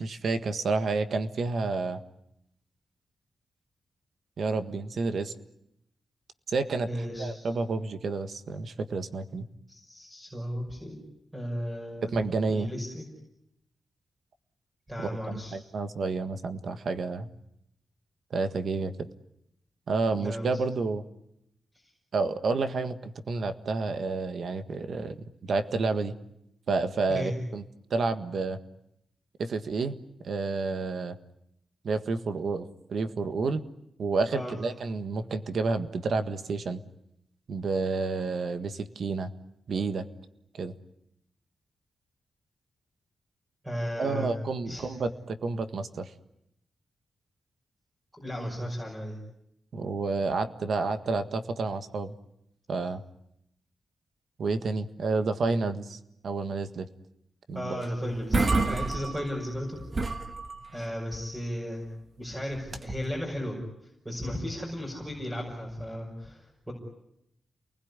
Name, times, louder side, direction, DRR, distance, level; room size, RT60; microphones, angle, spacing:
voice 1, 0.0-2.0 4.4-5.3 6.5-6.9 7.2-9.5 12.1-12.7 15.0-17.3 18.3-18.9 19.9-21.0 22.1-26.1 26.7-27.6 27.9-28.6 29.4-30.0 30.2-31.2 31.8-33.6 34.0-36.8 37.5-39.3 39.7-40.0 40.5-40.7 44.0-46.1 49.7-52.1 52.7-53.0 54.4-56.9 57.5-57.8, right 3 dB, 60° right, 9 dB, 1.6 m, -30 dB
voice 2, 6.9-7.5 9.7-10.9 11.3-12.1 12.5-13.0 14.9-15.6 20.2-20.5 21.7-21.8 27.1-27.4 34.3-34.5 43.6-44.3 44.6-45.0 48.2-49.1 57.5-59.8 60.7-61.8 62.2-63.6 64.0-66.7, equal, 10° right, -1 dB, 5.9 m, -35 dB
sound 1, 57.8-57.9 58.1-59.6 59.9-60.9 62.6-63.1, right 3 dB, 35° right, 1.7 m, -29 dB
29.0 x 20.0 x 9.8 m, 0.79 s
wide cardioid pair, 155°, 0 cm